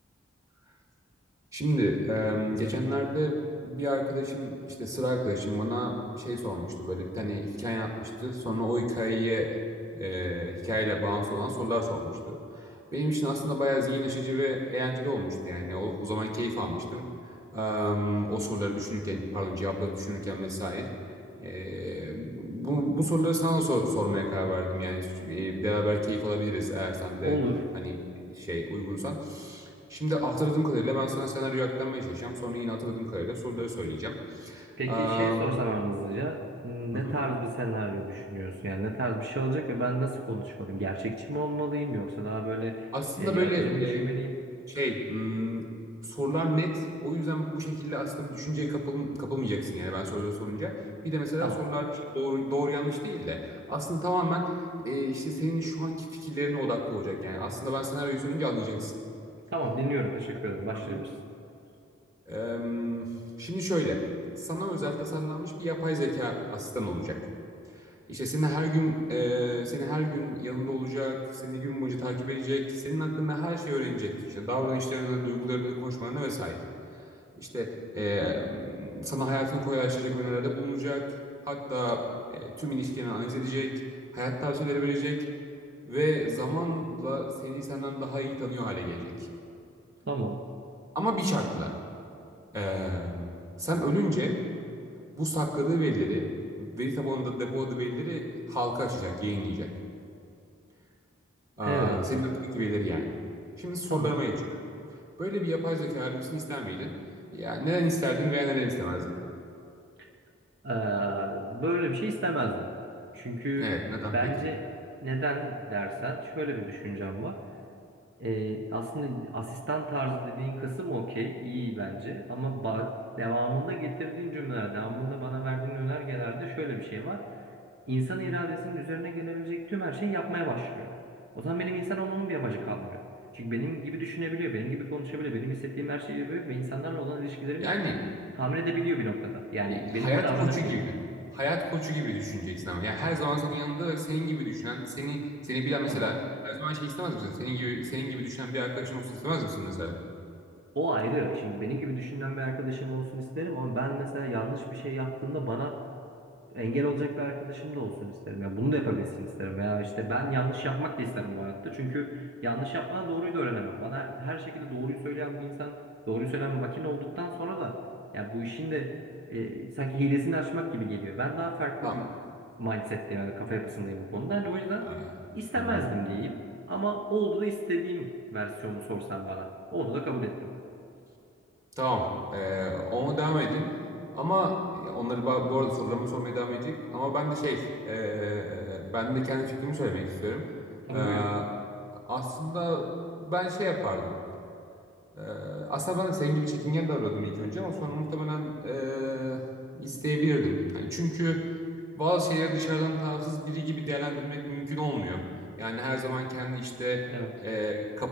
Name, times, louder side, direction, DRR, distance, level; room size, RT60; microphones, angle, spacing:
voice 1, 1.5-3.4 3.6-9.5 9.9-17.0 17.5-20.9 21.4-27.4 27.7-27.9 28.2-35.8 36.9-37.1 42.9-44.1 44.7-45.6 46.0-50.7 51.0-51.9 52.1-54.5 54.8-58.9 60.7-61.0 62.3-63.1 63.4-64.0 64.4-67.2 68.1-76.6 77.4-81.0 81.5-83.8 84.1-85.2 85.9-89.1 91.0-91.7 92.5-94.4 95.2-96.3 96.6-99.7 101.6-102.3 102.5-103.2 103.6-104.4 105.2-106.9 107.3-109.1 113.6-114.2 137.6-138.0 139.7-140.9 141.3-146.2 146.4-150.0 171.8-172.0 174.9-175.1 175.6-175.9 181.8-183.7 184.1-190.5 190.9-191.4 192.1-192.9 193.2-194.1 195.1-199.4 199.7-201.4 202.0-205.2 205.6-207.1 207.4-208.1, equal, 15° right, 0 dB, 1.9 m, -30 dB
voice 2, 27.2-27.6 34.8-44.4 51.4-51.6 59.5-61.1 90.0-90.4 101.6-102.1 103.9-104.2 110.6-112.7 113.1-114.6 115.0-117.4 118.2-127.2 127.9-130.9 131.3-133.0 133.3-137.7 138.4-140.8 145.9-146.2 150.7-155.9 156.5-167.8 168.1-169.0 169.3-172.1 172.6-175.0 175.3-176.4 176.7-180.5 190.9-191.3 207.1-207.3, right 1 dB, 55° right, 2 dB, 1.0 m, -31 dB
23.0 x 11.0 x 5.5 m, 2.6 s
head